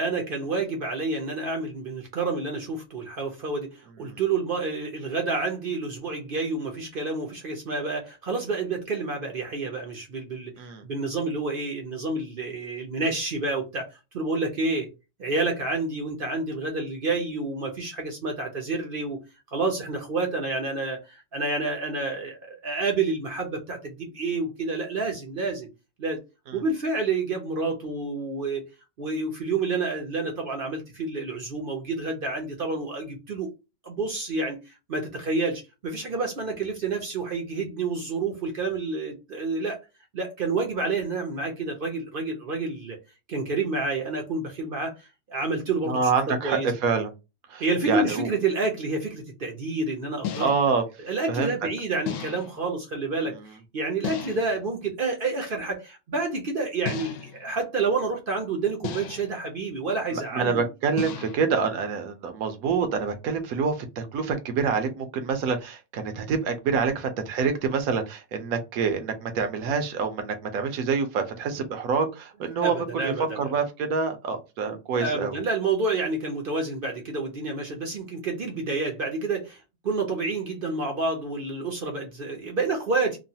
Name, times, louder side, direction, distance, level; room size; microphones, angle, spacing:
voice 1, 0.0-10.5 10.8-13.9 14.1-14.9 15.2-19.2 19.5-25.7 26.0-26.2 26.5-28.6 29.0-33.5 33.8-39.8 40.1-43.0 43.3-46.1 46.4-46.7 47.6-50.5 51.0-60.7 72.6-73.5 74.6-83.2, right 3 dB, 50° right, 0.6 m, -29 dB
voice 2, 45.9-47.1 47.5-48.3 50.4-50.8 51.3-51.5 60.1-75.4, right 5 dB, 70° right, 1.0 m, -27 dB
sound 1, 48.4-48.5 50.2-50.8 52.1-52.7 54.0-54.6 56.9-57.5 58.8-59.4 61.0-61.6, left 8 dB, 75° left, 1.0 m, -34 dB
3.0 x 2.2 x 2.7 m
omnidirectional pair, 1.6 m